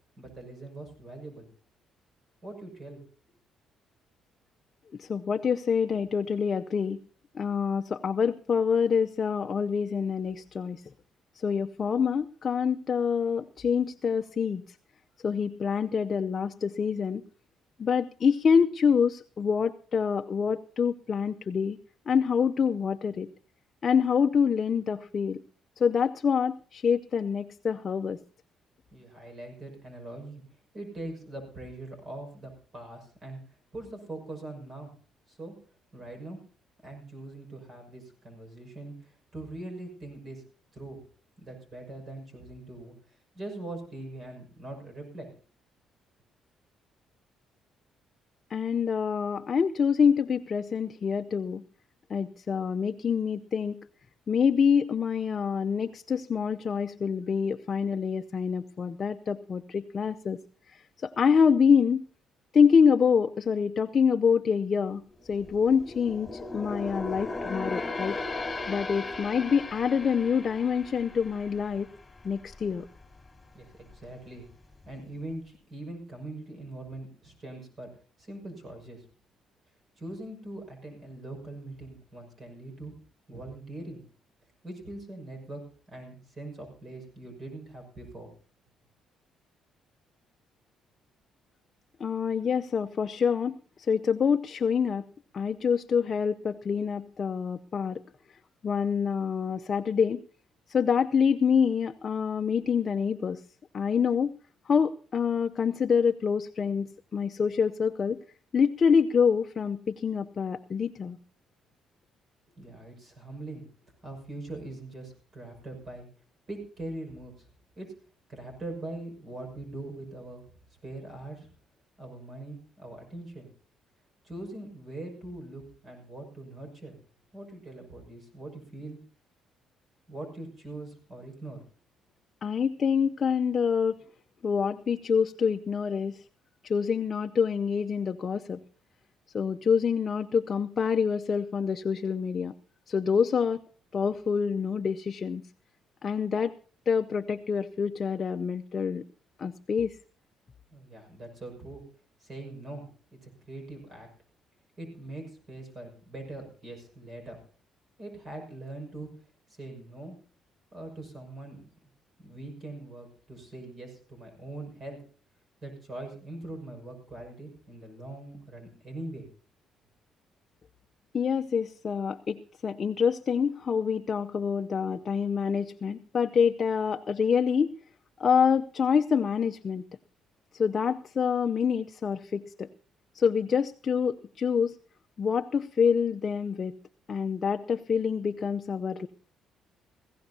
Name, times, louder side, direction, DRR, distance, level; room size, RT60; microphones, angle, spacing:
voice 1, 0.2-1.5 2.4-3.0 28.9-33.4 33.7-34.9 35.3-35.6 35.9-36.4 36.8-40.4 40.7-41.0 41.4-45.3 73.5-74.5 74.9-77.9 78.2-79.0 80.0-83.0 83.3-84.0 84.6-88.3 112.6-116.1 116.5-117.5 117.8-117.9 118.3-120.4 120.8-121.5 122.0-123.5 124.2-127.0 127.3-129.0 130.1-131.6 150.7-151.8 152.2-154.1 154.8-157.4 158.0-159.1 159.5-160.2 160.7-161.6 162.2-165.0 165.6-169.3, right 2 dB, 40° right, 4 dB, 6.1 m, -42 dB
voice 2, 4.9-7.0 7.3-10.8 11.3-14.8 15.2-17.2 17.8-21.8 22.1-23.3 23.8-25.4 25.8-28.2 48.5-51.6 52.1-53.8 54.3-60.4 60.7-62.1 62.5-71.9 72.2-72.9 92.0-95.1 95.3-98.0 98.6-100.2 100.7-103.4 103.7-104.3 104.7-108.2 108.5-111.2 132.4-134.0 134.4-136.2 136.6-138.6 139.3-142.5 142.9-143.6 143.9-145.4 146.0-146.5 146.9-149.1 149.4-150.0 171.1-177.7 178.2-179.8 180.5-182.7 183.1-184.8 185.2-186.7 187.1-189.1, left 6 dB, 40° left, 7 dB, 0.6 m, -26 dB
sound 1, 65.1-72.7 73.0-73.3 73.8-74.5 74.9-75.0, left 3 dB, 15° left, 3.0 m, -37 dB
19.5 x 16.0 x 2.8 m, 0.42 s
cardioid pair, 100°, 0 cm